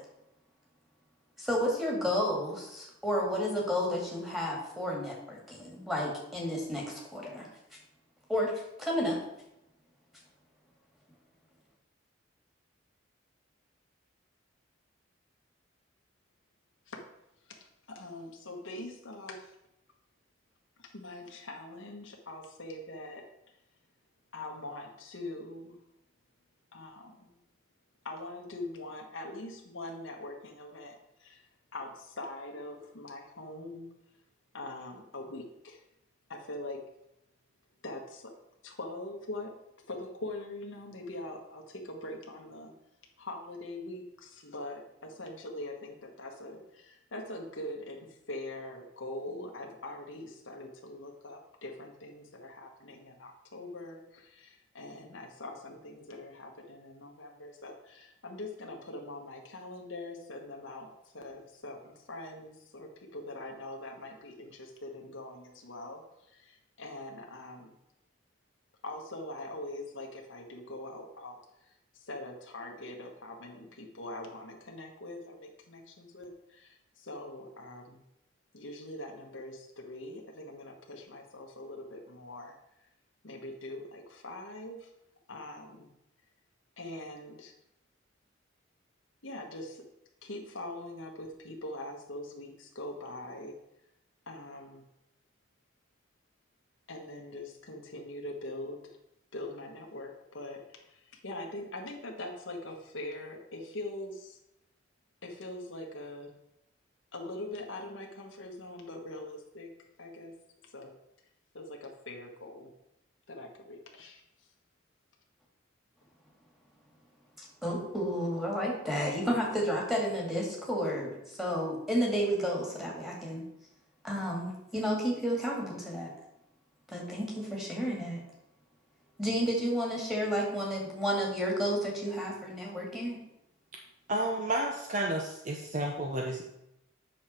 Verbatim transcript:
So what's your goals, or what is a goal that you have for networking, like in this next quarter or coming up? Um, so based off my challenge, I'll say that I want to, um, I want to do one, at least one networking event outside of my home um, a week. I feel like that's like twelve what for the quarter, you know, maybe I'll, I'll take a break on the holiday weeks, but essentially I think that that's a that's a good and fair goal. I've already started to look up different things that are happening in October, and I saw some things that are happening in November, so I'm just gonna put them on my calendar, send them out to some friends or people that I know that might be interested in going as well. And um, also, I always, like, if I do go out, I'll set a target of how many people I want to connect with or make connections with. So um, usually that number is three. I think I'm going to push myself a little bit more, maybe do like five. Um, and yeah, just keep following up with people as those weeks go by. Um, and then just continue to build build my network. But yeah, I think I think that that's like a fair, it feels it feels like a a little bit out of my comfort zone, but realistic, I guess. So it feels like a fair goal that I could reach. Oh, I like that. You're gonna have to drop that in the Discord, so in the daily goals, so that way I can um, you know, keep you accountable to that. But thank you for sharing it. Jean, did you want to share like one of one of your goals that you have for networking? Um, mine's kind of is simple, but it's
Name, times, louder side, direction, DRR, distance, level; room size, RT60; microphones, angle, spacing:
voice 1, 1.4-7.5 8.3-8.5 8.8-9.2 117.4-123.4 124.0-126.1 126.9-128.2 129.2-133.2, equal, ahead, -4 dB, 2.2 m, -31 dB
voice 2, 17.5-19.5 20.8-23.3 24.3-25.8 26.7-27.4 28.0-31.4 31.7-33.9 34.5-35.8 36.3-36.8 37.8-38.3 38.6-39.5 39.9-42.7 43.2-67.7 68.8-71.7 72.0-78.0 78.5-82.5 83.2-84.9 85.3-85.9 86.8-87.5 89.2-89.8 90.2-93.5 94.3-94.9 96.9-99.0 99.3-104.4 105.2-106.3 107.1-109.7 110.0-110.3 110.7-110.9 111.5-112.7 113.3-114.2, left 1 dB, 85° left, 1 dB, 1.3 m, -43 dB
voice 3, 134.1-136.4, right 1 dB, 40° right, 2 dB, 0.7 m, -31 dB
8.1 x 6.4 x 4.4 m, 0.85 s
head